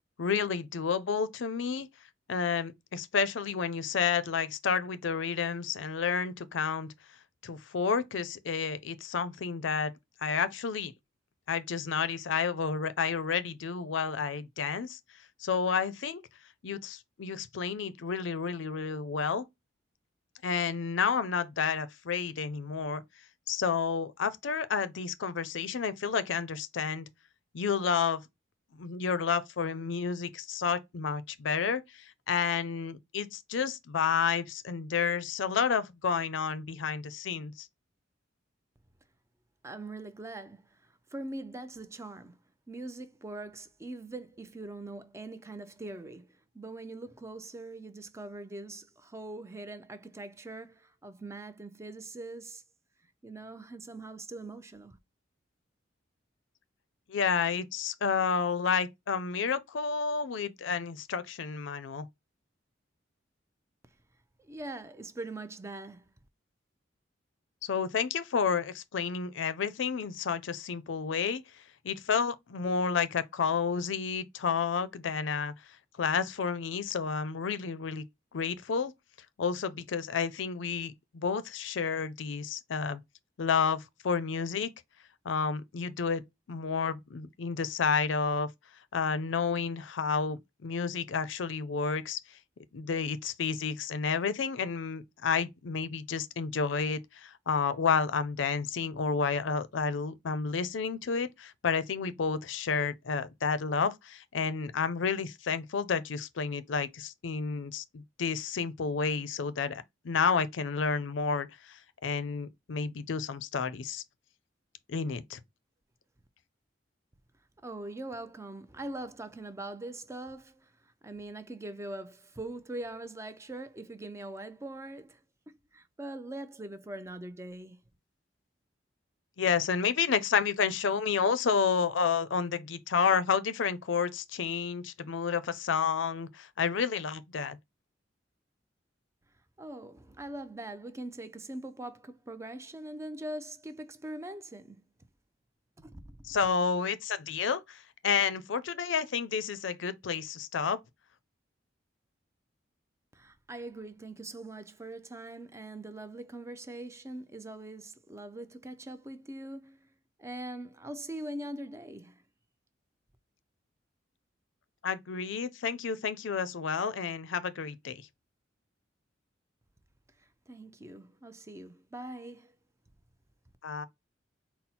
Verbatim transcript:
really doable to me. Um, especially when you said like start with the rhythms and learn to count to four, because uh, it's something that I actually I've just noticed I already I already do while I dance. So I think you s- you explain it really really really well, and now I'm not that afraid anymore. So after uh, this conversation, I feel like I understand you love your love for music so much better, and it's just vibes, and there's a lot of going on behind the scenes. I'm really glad. For me, that's the charm. Music works even if you don't know any kind of theory. But when you look closer, you discover this whole hidden architecture of math and physicists, you know, and somehow still emotional. Yeah, it's uh, like a miracle with an instruction manual. Yeah, it's pretty much that. So thank you for explaining everything in such a simple way. It felt more like a cozy talk than a class for me. So I'm really, really grateful. Also, because I think we both share this uh, love for music. Um, you do it more in the side of uh, knowing how music actually works, the its physics and everything, and I maybe just enjoy it uh, while I'm dancing or while I, am listening to it. But I think we both shared uh, that love, and I'm really thankful that you explain it like s- in s- this simple way, so that uh, now I can learn more and maybe do some studies in it. Oh, you're welcome. I love talking about this stuff. I mean, I could give you a full three hours lecture if you give me a whiteboard, but let's leave it for another day. Yes, and maybe next time you can show me also uh, on the guitar how different chords change the mood of a song. I really love that. Oh, I love that. We can take a simple pop c- progression and then just keep experimenting. So it's a deal. And for today, I think this is a good place to stop. I agree. Thank you so much for your time and the lovely conversation. It's always lovely to catch up with you. And I'll see you any other day. Agree. Thank you. Thank you as well. And have a great day. Thank you. I'll see you. Bye. Bye.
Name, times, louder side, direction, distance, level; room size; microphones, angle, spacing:
voice 1, 0.2-1.9 2.3-6.9 7.4-9.9 10.2-10.9 11.5-15.0 15.4-16.2 16.6-19.5 20.4-23.0 23.5-27.1 27.5-28.2 28.8-37.7 57.1-62.1 67.6-71.4 71.8-75.5 76.0-78.0 78.3-78.9 79.4-83.0 83.4-84.7 85.3-86.2 86.5-88.5 88.9-92.2 92.7-114.0 114.9-115.4 129.4-137.6 146.2-150.8 164.8-168.0 173.6-173.8, left 6 dB, 85° left, 0.5 m, -30 dB
voice 2, 39.6-42.4 42.7-52.6 53.2-55.0 64.4-66.1 117.6-125.2 125.5-127.8 139.6-144.8 145.8-146.1 153.1-159.8 160.2-162.2 170.5-172.5, right 2 dB, 15° right, 0.4 m, -42 dB
4.2 x 2.0 x 4.1 m
head